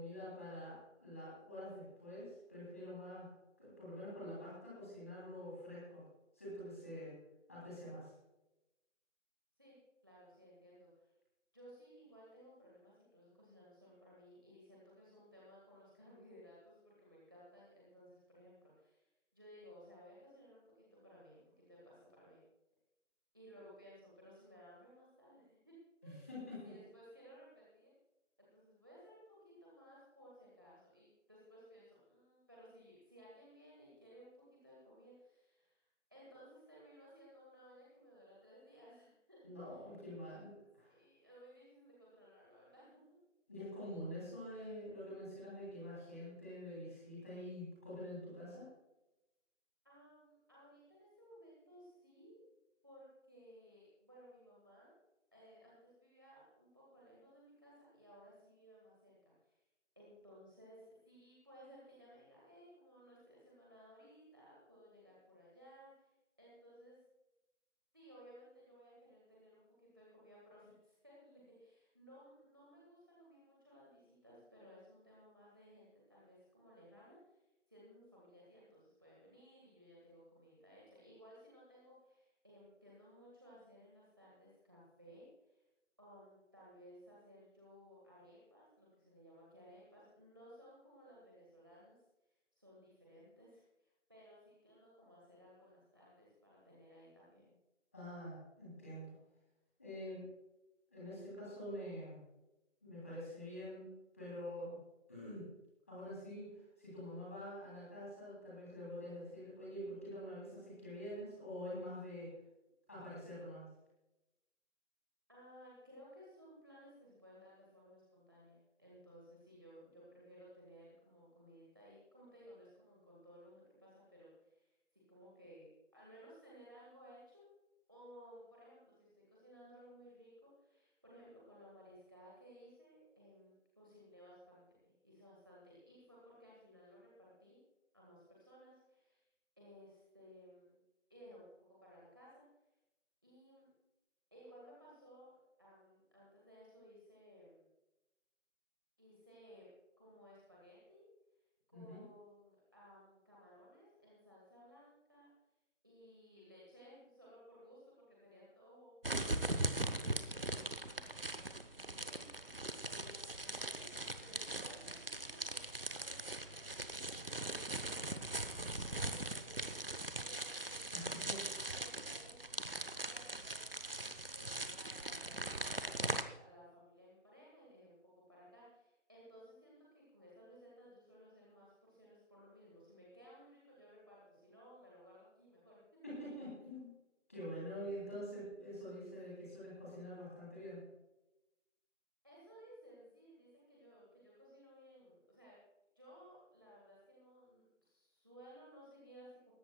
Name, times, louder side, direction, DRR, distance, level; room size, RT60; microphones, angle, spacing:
voice 1, 0.0-3.3 3.6-6.0 6.3-7.1 7.5-8.1 26.0-26.8 39.4-40.9 43.5-48.7 97.9-99.1 99.8-100.2 100.9-102.2 102.8-103.9 104.1-104.7 105.1-105.4 105.9-112.3 112.9-113.7 151.7-152.0 170.9-171.4 186.0-186.9 187.3-190.8, equal, 10° left, -7 dB, 3.2 m, -46 dB
voice 2, 10.0-11.1 11.5-22.4 23.3-25.8 26.0-26.3 26.6-27.9 28.4-39.8 40.8-43.0 49.8-52.4 52.8-54.9 55.3-59.6 60.0-66.1 66.4-67.0 67.9-77.4 77.7-85.7 86.0-92.0 92.5-97.5 115.3-127.5 127.9-137.6 137.9-139.2 139.6-140.8 141.1-142.4 143.2-143.7 144.3-145.3 145.6-147.7 149.0-149.7 150.0-151.0 151.7-155.3 155.8-159.6 159.8-161.4 161.7-172.4 172.9-178.0 178.3-185.8 186.1-186.4 192.2-195.6 196.0-199.5, equal, 20° right, -5 dB, 1.7 m, -60 dB
sound 1, 159.0-176.2, right 2 dB, 50° right, 0.8 m, -40 dB
19.5 x 14.0 x 2.3 m, 0.96 s
figure-of-eight pair, 175°, 37 cm